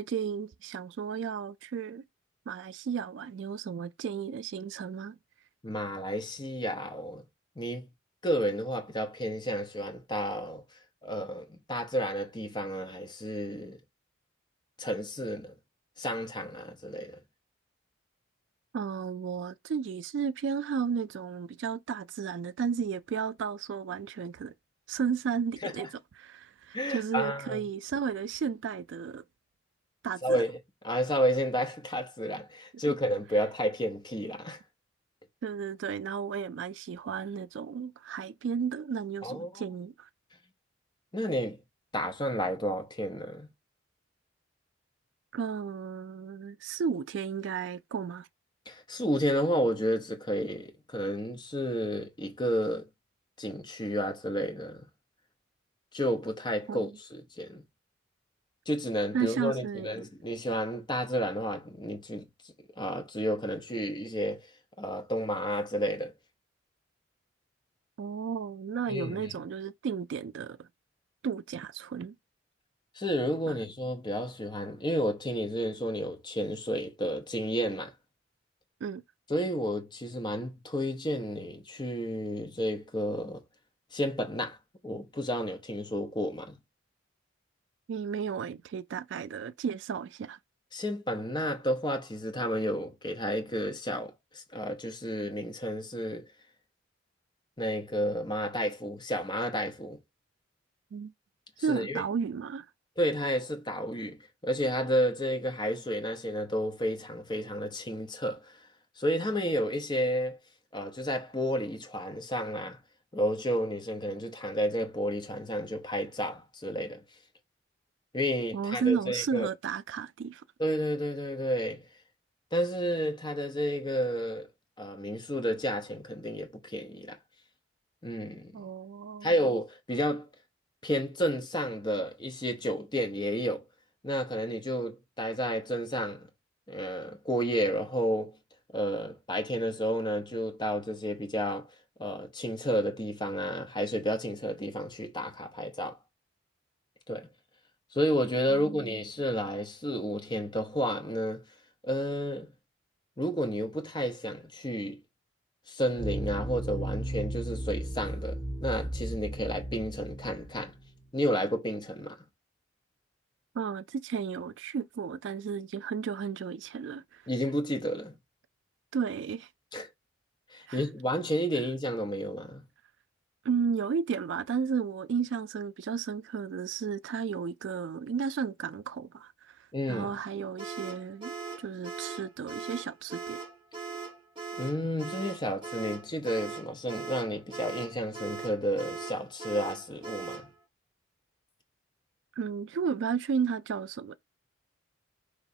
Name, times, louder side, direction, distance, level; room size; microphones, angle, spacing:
voice 1, 0.0-2.0 2.5-5.2 18.7-24.5 24.9-25.9 26.2-29.2 30.0-30.4 35.4-40.1 45.3-48.3 56.7-56.9 59.1-59.9 68.0-70.7 71.2-72.2 73.5-73.6 78.8-79.0 87.9-90.4 100.9-101.1 101.6-102.7 118.5-120.4 128.5-129.3 148.5-148.9 163.5-167.2 168.9-169.5 170.7-170.8 173.4-179.6 179.9-183.4 192.4-194.2, right 6 dB, 70° right, 0.3 m, -33 dB
voice 2, 5.6-7.2 7.6-7.9 8.2-10.6 11.0-13.8 14.8-15.6 16.0-17.2 25.6-25.9 26.7-27.6 30.2-30.6 30.8-34.6 39.2-39.6 41.1-41.6 41.9-43.5 48.7-52.9 53.4-54.9 55.9-57.6 58.7-62.3 62.8-64.5 64.8-66.1 68.9-69.3 73.0-77.9 79.3-83.4 83.9-84.6 84.8-86.5 90.7-96.3 97.6-100.0 101.7-102.0 103.0-108.6 109.0-110.4 110.7-112.8 113.1-117.0 118.1-119.5 120.6-121.9 122.5-124.5 124.8-127.2 128.0-128.7 129.2-130.3 130.8-133.6 134.0-136.3 136.7-138.4 138.7-141.7 142.0-146.0 147.1-147.3 147.9-151.4 151.8-152.5 153.2-155.0 155.7-160.7 161.1-162.2 167.3-168.2 169.7-169.9 170.5-172.6 179.7-180.1 184.6-190.5, equal, 25° left, 0.7 m, -31 dB
sound 1, 156.0-161.0, right 1 dB, 5° left, 1.5 m, -35 dB
sound 2, 180.6-190.5, right 5 dB, 25° right, 1.3 m, -40 dB
4.8 x 3.0 x 2.6 m
head